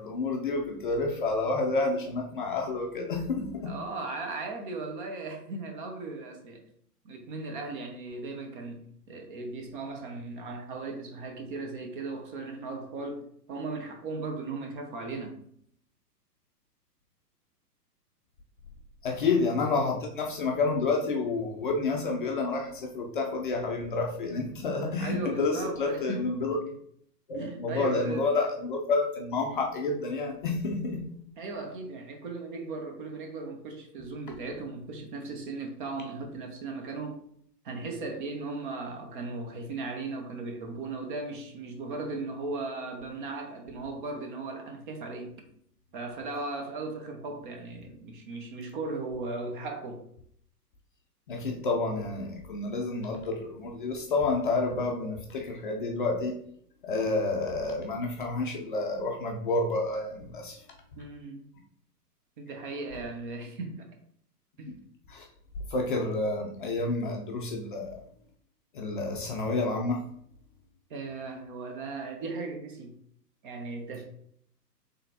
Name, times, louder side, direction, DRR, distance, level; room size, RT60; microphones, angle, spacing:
voice 1, 0.0-3.7 19.0-26.6 27.3-31.0 51.3-56.4 56.8-60.6 64.7-64.8 65.1-65.3 65.7-68.0 68.7-70.0, left 3 dB, 35° left, 1 dB, 0.5 m, -29 dB
voice 2, 3.6-6.6 7.0-15.4 25.0-26.3 27.3-28.3 31.4-37.2 37.6-45.4 45.9-50.0 61.0-61.4 62.4-63.9 64.6-64.8 70.9-72.9 73.4-74.0, right 3 dB, 30° right, 4 dB, 0.7 m, -37 dB
3.7 x 3.3 x 2.8 m, 0.65 s
figure-of-eight pair, 110°, 49 cm